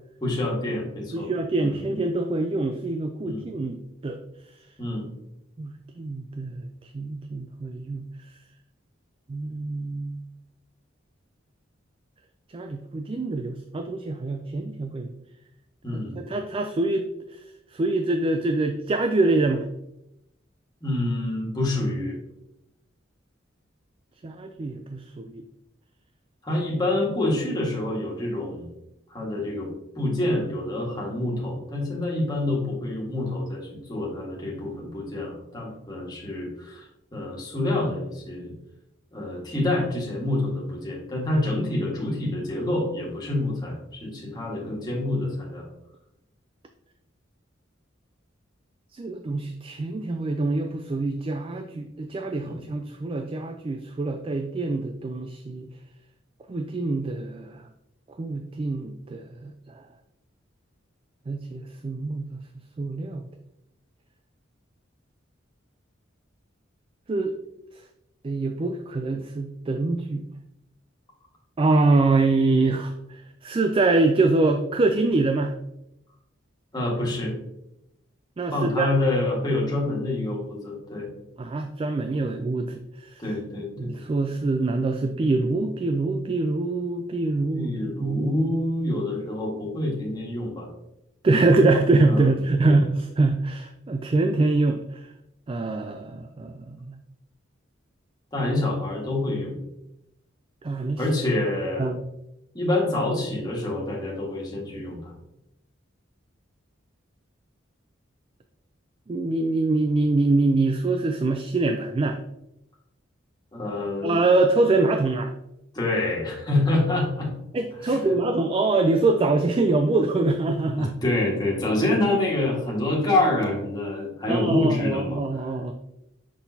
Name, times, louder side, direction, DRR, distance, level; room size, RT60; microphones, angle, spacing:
voice 1, 0.2-1.3 1.6-1.8 3.2-3.5 4.8-5.1 15.8-16.2 20.8-22.2 26.4-28.7 29.1-36.8 37.1-38.5 39.1-45.6 52.4-52.6 76.7-77.3 78.5-81.1 83.2-83.9 87.5-90.7 92.0-92.3 92.6-92.8 98.3-99.5 101.0-101.9 102.5-105.1 113.5-114.2 115.7-117.3 117.8-118.0 120.8-125.2, left 1 dB, 20° left, -4 dB, 1.6 m, -27 dB
voice 2, 1.1-3.8 4.0-4.2 5.6-8.1 9.3-10.2 12.5-15.2 15.9-17.1 17.7-19.7 24.2-25.4 48.9-55.7 56.5-57.6 58.2-59.8 61.3-62.4 62.8-63.3 67.1-67.4 68.2-70.3 71.6-75.6 78.4-78.9 81.4-83.2 83.8-88.5 91.2-95.1 95.5-97.0 100.6-101.0 101.8-102.0 109.1-112.2 114.0-115.3 117.5-120.9 124.3-125.7, right 2 dB, 30° right, 6 dB, 0.3 m, -24 dB
6.1 x 5.8 x 2.7 m, 0.85 s
head